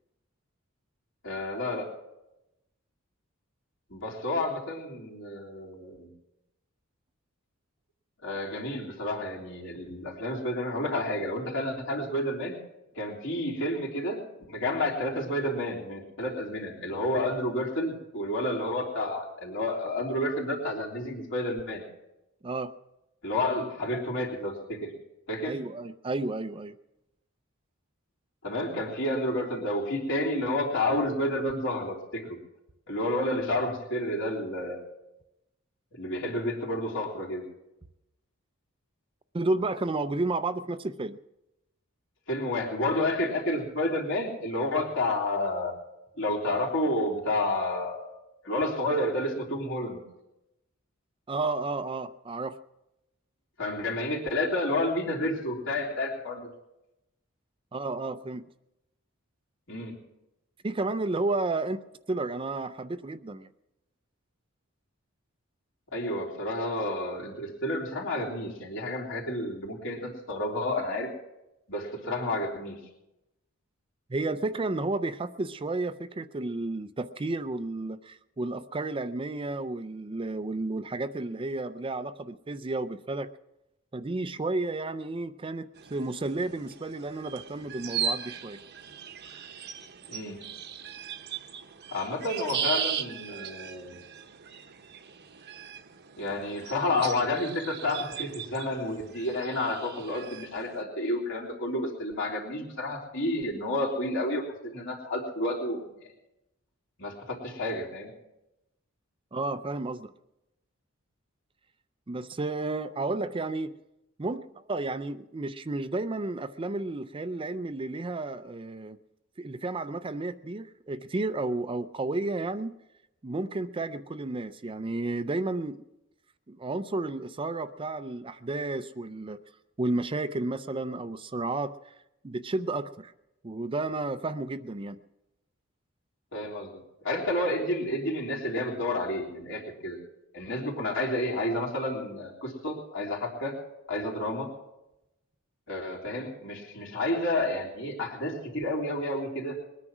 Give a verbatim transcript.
آه لا لا. بس هو عامة آه آه جميل بصراحة. يعني الأفلام سبايدر مان، هقول لك على حاجة، لو أنت فعلا حابب سبايدر مان، كان في فيلم كده مجمع الثلاثة سبايدر مان من الثلاث أزمنة، اللي هو أندرو جارفيلد، والولد اللي هو بتاع اللي هو أندرو جارفيلد ده بتاع ذا أميزنج سبايدر مان، اه. اللي هو حبيبته ماتت لو تفتكر. فاكر؟ ايوه ايوه ايوه ايوه ايوه. تمام. كان في اندرو جارفيلد ده، وفي التاني اللي هو بتاع اول سبايدر مان ظهر لو تفتكروا، اللي هو الولد اللي شعره مصفر ده، اللي بيحب بنت برضه صفرا كده. دول بقى كانوا موجودين مع بعض في نفس الفيلم. فيلم واحد. وبرضه اخر اخر سبايدر مان اللي هو بتاع، لو تعرفوا، بتاع الولد الصغير ده اللي اسمه توم هولاند. اه اه اه اعرف. فمجمعين الثلاثه اللي هو الميتافيرس وبتاع، انت عارف الحوار ده. اه اه فهمت. امم. في كمان اللي هو انترستيلر، انا حبيته جدا يعني. ايوه بصراحه، انترستيلر بصراحه ما عجبنيش. يعني دي حاجه من الحاجات اللي ممكن انت تستغربها، انا عارف، بس بصراحه ما عجبنيش. هي الفكرة ان هو بيحفز شوية فكرة التفكير وال... والافكار العلمية وال... وال... والحاجات اللي هي ليها علاقة بالفيزياء وبالفلك. فدي شوية يعني ايه كانت مسلية بالنسبة لي، لان انا بهتم بالموضوعات دي شوية. امم. عامة هو فعلا آه، يعني بصراحة هو عجبني الفكرة بتاعت فكرة الزمن، والدقيقة هنا على كوكب الأرض مش عارف قد إيه والكلام ده كله. بس اللي ما عجبنيش بصراحة فيه إن هو طويل قوي، وحسيت إن أنا اتسحلت في الوقت وما استفدتش حاجة، فاهم؟ اه فاهم قصدك. بس آه، اقول لك يعني ممكن اه يعني مش مش دايما افلام الخيال العلمي اللي ليها آه، في- اللي فيها معلومات علميه كبير آه، كتير او او قويه يعني ممكن تعجب كل الناس. يعني دايما عنصر الاثاره بتاع الاحداث وال والمشاكل مثلا او الصراعات بتشد اكتر، وده انا فاهمه جدا يعني. فاهم قصدي؟ عرفت اللي هو ادي ادي للناس اللي هي بتدور عليه من الآخر كده. الناس بتكون عايزة إيه؟ عايزة مثلا قصة، عايزة حبكة، عايزة دراما. آه، فاهم؟ مش مش عايزة يعني إيه أحداث كتير قوي قوي قوي كده.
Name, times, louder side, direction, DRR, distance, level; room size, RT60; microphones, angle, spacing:
voice 1, 1.2-1.9 3.9-6.1 8.2-12.6 13.0-14.2 14.5-21.8 23.2-24.9 25.3-25.6 28.4-32.4 32.9-34.8 35.9-37.4 42.3-45.8 46.2-48.1 48.4-50.0 53.6-56.5 59.7-59.9 65.9-71.1 71.7-72.8 90.1-90.4 91.9-94.0 96.2-104.4 104.7-105.8 107.0-108.1 136.3-140.0 140.3-143.5 143.9-144.5 145.7-149.6, left 1 dB, 65° left, -3 dB, 3.4 m, -30 dB
voice 2, 22.4-22.7 25.4-26.8 39.3-41.2 51.3-52.6 57.7-58.4 60.6-61.8 62.1-63.5 74.1-83.3 83.9-88.6 109.3-110.1 112.1-113.8 114.2-119.0 119.4-122.8 123.2-125.8 126.5-129.4 129.8-131.9 132.2-133.1 133.4-135.0, right 2 dB, 25° right, 11 dB, 0.5 m, -32 dB
sound 1, 85.7-100.8, right 8 dB, 50° right, 0.9 m, -38 dB
21.5 x 9.8 x 6.1 m, 0.91 s
head